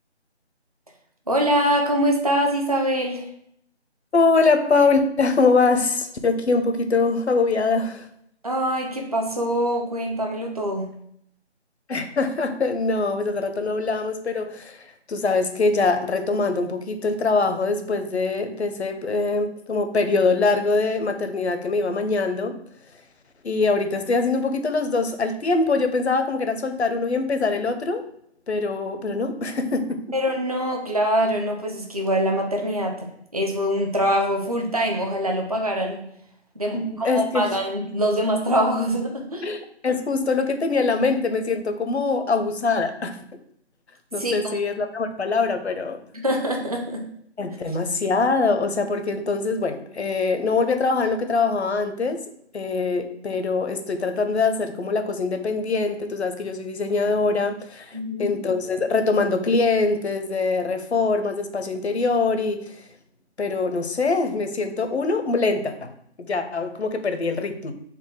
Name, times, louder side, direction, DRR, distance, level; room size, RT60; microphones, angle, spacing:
voice 1, 1.3-3.3 8.4-10.9 30.1-36.0 36.6-39.5 44.2-44.5 46.1-47.1 57.9-58.3, equal, 35° right, 2 dB, 0.5 m, -24 dB
voice 2, 4.1-8.1 11.9-22.5 23.4-28.0 28.5-30.0 36.7-37.5 39.4-43.2 44.1-46.0 47.4-52.2 52.5-62.7 63.4-65.9 66.2-67.7, left 3 dB, 70° left, 7 dB, 0.8 m, -23 dB
4.2 x 2.3 x 3.6 m, 0.70 s
figure-of-eight pair, 170°, 34 cm